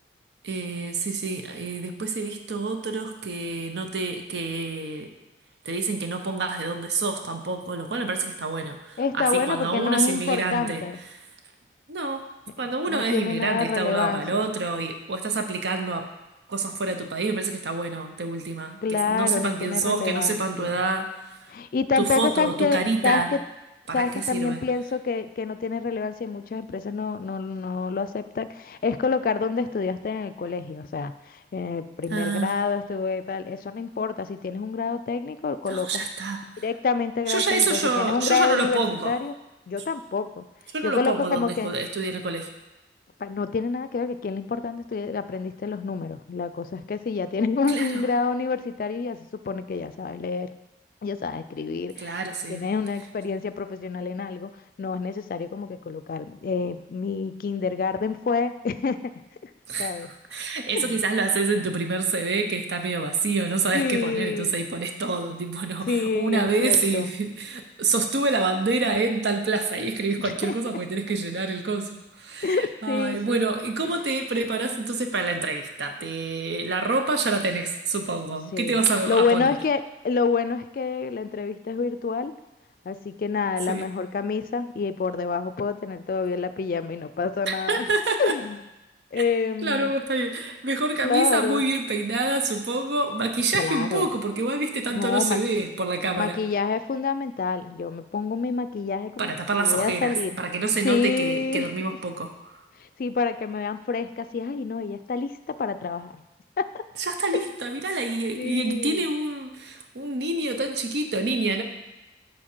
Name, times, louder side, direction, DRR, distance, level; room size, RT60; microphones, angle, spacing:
voice 1, 0.4-5.1 5.6-10.8 11.9-12.2 12.6-16.1 16.5-21.1 22.0-23.3 23.9-24.6 32.1-32.5 35.7-36.4 37.3-39.1 40.7-42.5 47.7-48.0 52.0-52.6 59.7-59.9 60.3-79.6 83.7-83.9 87.5-88.3 89.6-96.4 99.2-102.6 107.0-111.6, right 3 dB, 80° right, 6 dB, 0.7 m, -27 dB
voice 2, 9.0-11.0 12.9-14.5 18.8-20.8 21.5-23.4 23.9-36.1 36.6-39.3 39.7-40.4 40.8-41.7 43.2-50.5 51.0-52.2 52.5-54.5 54.8-59.1 59.8-60.1 60.7-61.0 63.7-64.5 65.9-67.1 70.2-70.6 72.4-73.5 73.8-73.9 78.5-82.3 82.9-87.9 88.2-88.6 89.1-89.9 91.0-91.6 93.5-94.1 94.9-95.4 96.2-100.4 100.8-101.7 102.8-106.2 106.6-106.7 107.3-107.4 108.4-109.0, left 4 dB, 50° left, 12 dB, 0.3 m, -27 dB
7.4 x 4.4 x 4.4 m, 1.0 s
head